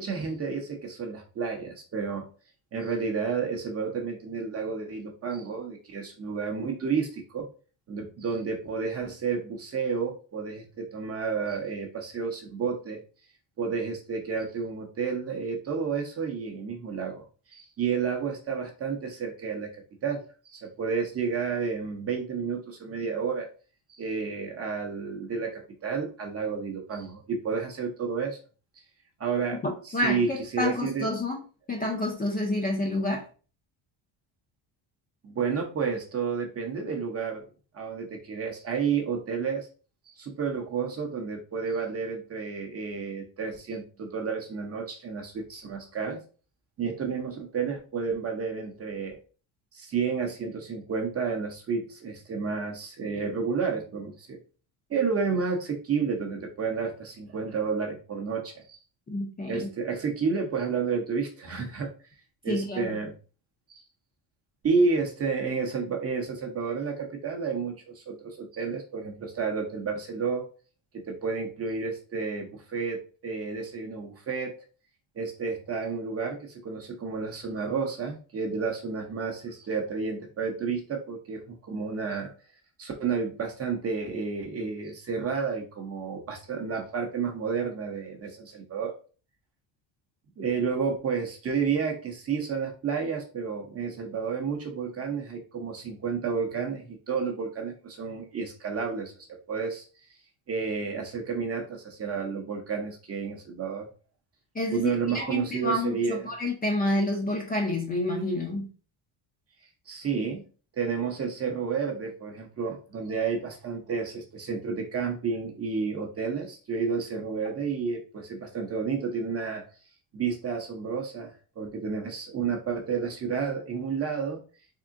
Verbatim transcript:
Mucha gente dice que son las playas, pero en realidad El Salvador también tiene el lago de Ilopango, de que es un lugar muy turístico, donde, donde podés hacer buceo, podés este, tomar eh, paseos en bote, podés este, quedarte en un hotel, eh, todo eso y en el mismo lago. Y el lago está bastante cerca de la capital, o sea, podés llegar en veinte minutos o media hora eh, al, de la capital al lago de Ilopango, y podés hacer todo eso. Ahora, bueno, si ¿qué tan costoso? ¿Qué tan costoso es ir a ese lugar? Bueno, pues todo depende del lugar a donde te quieres. Hay hoteles súper lujosos donde puede valer entre eh, trescientos dólares una noche en las suites más caras. Y estos mismos hoteles pueden valer entre cien a ciento cincuenta en las suites este, más eh, regulares, podemos decir. Y hay lugares más asequibles donde te pueden dar hasta cincuenta dólares por noche. Okay. Este, asequible, pues hablando de turista. Sí, este, claro. Y este, en, el Salvador, en El Salvador, en la capital, hay muchos otros hoteles. Por ejemplo, está el Hotel Barceló, que te puede incluir este buffet, eh, desayuno buffet. Este está en un lugar que se conoce como la Zona Rosa, que es de las zonas más este, atrayentes para el turista, porque es como una zona bastante eh, eh, cerrada y como hasta la parte más moderna de, de San Salvador. Eh, luego, pues yo diría que sí son las playas, pero en El Salvador hay muchos volcanes, hay como cincuenta volcanes, y todos los volcanes pues son escalables, o sea, puedes eh, hacer caminatas hacia los volcanes que hay en El Salvador. Es decir, uno de los más conocidos sería... mucho por el tema de los volcanes, me imagino. Sí, tenemos el Cerro Verde, por ejemplo, donde hay bastantes este, centros de camping y hoteles. Yo he ido al Cerro Verde y pues es bastante bonito, tiene una vista asombrosa, porque tenemos una parte de la ciudad en un lado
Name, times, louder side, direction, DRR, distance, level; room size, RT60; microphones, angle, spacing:
voice 1, 0.0-2.3 2.7-7.5 7.9-13.0 13.6-17.2 17.5-19.7 20.0-23.5 23.9-28.4 29.2-31.1 35.2-37.4 37.7-39.7 40.2-46.2 46.8-49.2 49.7-54.4 54.9-58.8 59.5-61.9 62.4-63.1 63.7-63.8 64.6-70.5 70.9-74.5 75.2-82.3 82.8-88.9 90.4-99.1 99.5-99.8 100.5-103.9 104.7-106.3 109.9-110.4 110.8-119.6 120.1-124.4, right 5 dB, 30° right, 2 dB, 0.6 m, -31 dB
voice 2, 29.6-31.4 31.7-33.2 59.1-59.7 62.5-63.0 104.5-108.7, left 1 dB, 20° left, 0 dB, 0.5 m, -29 dB
3.6 x 3.6 x 2.5 m, 0.37 s
cardioid pair, 160°, 50 cm